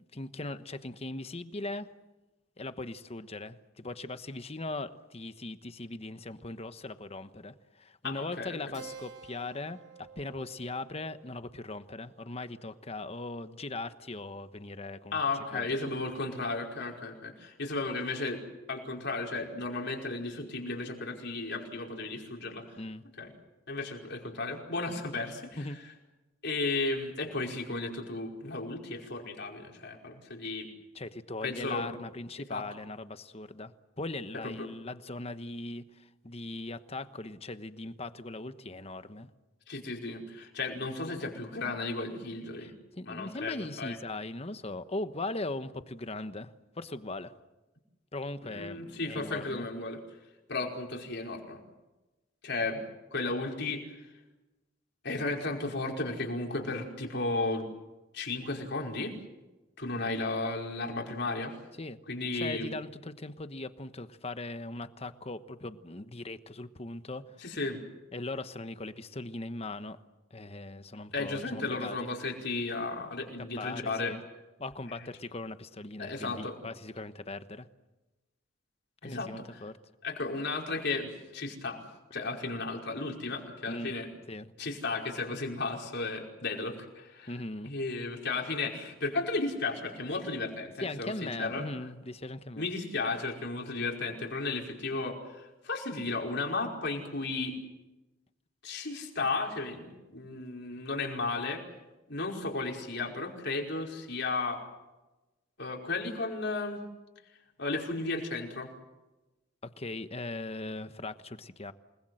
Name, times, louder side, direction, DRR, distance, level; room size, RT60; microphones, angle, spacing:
voice 1, 0.1-1.9 2.6-15.2 15.5-15.6 22.8-23.0 25.6-25.8 30.9-39.3 42.6-42.7 43.0-47.3 48.1-49.7 61.8-62.0 62.3-67.2 68.1-70.0 70.3-72.1 73.5-74.2 74.6-77.7 79.0-79.8 83.7-83.9 84.3-84.5 87.3-87.7 90.8-92.7 109.6-111.7, left 2 dB, 30° left, 11 dB, 1.1 m, -39 dB
voice 2, 8.0-8.6 15.1-18.4 18.7-22.6 23.2-23.3 23.7-25.7 26.4-30.7 31.4-31.9 32.5-32.6 34.4-34.7 39.7-42.7 43.1-44.0 48.4-50.0 50.5-51.6 52.4-52.8 53.1-53.9 55.0-57.7 58.1-59.1 59.8-61.5 62.1-62.7 67.4-67.8 71.1-74.1 74.9-75.1 76.0-76.6 79.0-79.6 80.0-81.8 82.1-84.1 84.6-87.3 87.6-91.6 92.6-97.6 98.6-101.6 102.1-104.6 105.6-106.8 107.6-108.7, left 3 dB, 60° left, 1 dB, 5.2 m, -34 dB
Keyboard (musical), 8.7-13.7, right 5 dB, 60° right, 4.0 m, -52 dB
29.0 x 20.5 x 7.9 m, 1.1 s
head